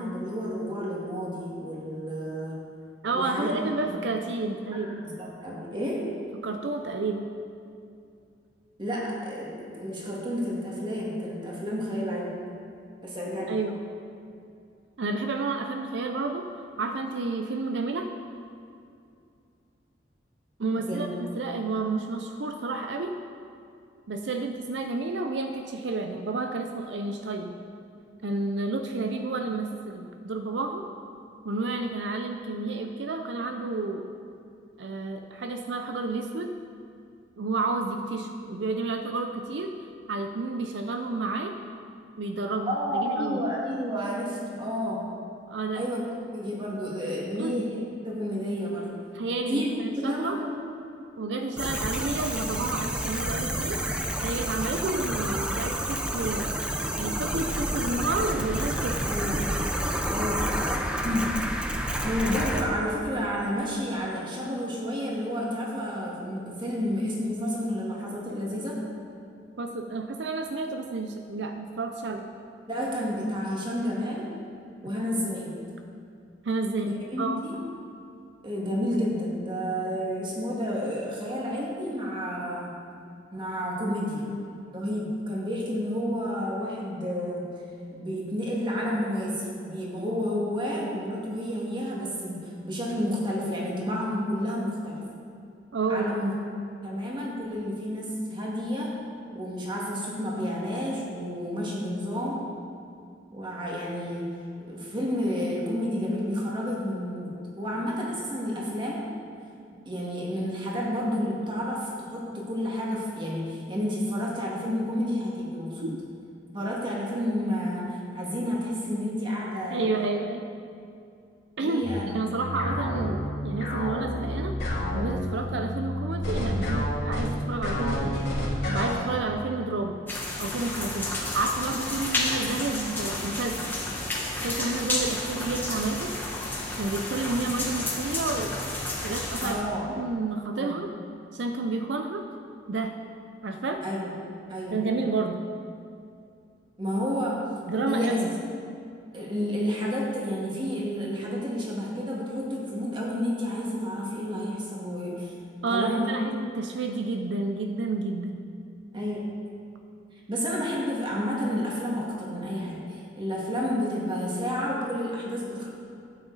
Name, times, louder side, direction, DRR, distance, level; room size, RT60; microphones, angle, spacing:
voice 1, 0.0-2.6 3.1-4.0 4.7-6.0 8.8-12.4 13.0-13.5 20.8-21.1 42.7-45.0 45.7-46.0 46.3-47.8 48.0-48.9 49.5-49.7 49.9-50.5 59.1-59.5 60.1-61.3 62.0-68.8 72.7-74.3 74.8-75.5 76.8-77.6 78.4-82.7 83.3-84.2 84.7-87.4 87.9-95.0 95.9-96.3 96.8-98.9 99.3-102.4 103.3-104.3 104.7-109.0 109.9-115.9 116.5-119.8 121.6-122.0 139.4-139.9 140.6-140.8 143.8-144.1 144.5-144.8 146.8-147.4 147.9-148.2 148.4-148.5 149.1-155.3 155.7-156.1 158.9-159.3 160.3-165.7, equal, 25° right, -4 dB, 2.0 m, -30 dB
voice 2, 3.0-5.0 6.4-7.3 13.5-13.8 15.0-18.1 20.6-23.1 24.1-27.5 28.2-30.8 31.4-34.0 34.8-36.5 37.4-39.7 40.1-41.5 42.2-43.4 45.5-45.8 47.4-47.6 49.1-50.4 51.2-53.8 54.2-56.5 57.0-59.1 69.6-72.3 76.4-77.4 95.7-96.1 115.8-115.9 119.7-120.4 121.6-121.8 122.1-124.5 124.9-128.2 128.7-130.0 130.4-131.1 131.3-133.7 134.4-136.1 136.8-138.6 139.0-139.6 140.0-140.9 141.3-142.2 142.7-142.9 143.4-143.8 144.7-145.4 147.7-148.4 155.6-158.4, right 3 dB, 80° right, 5 dB, 0.6 m, -30 dB
sound 1, 51.6-62.6, right 1 dB, 5° right, 0.6 m, -29 dB
sound 2, 121.8-129.0, left 1 dB, 65° left, 2.9 m, -30 dB
sound 3, 130.1-139.5, left 2 dB, 10° left, 1.4 m, -31 dB
12.0 x 8.9 x 4.1 m, 2.5 s
head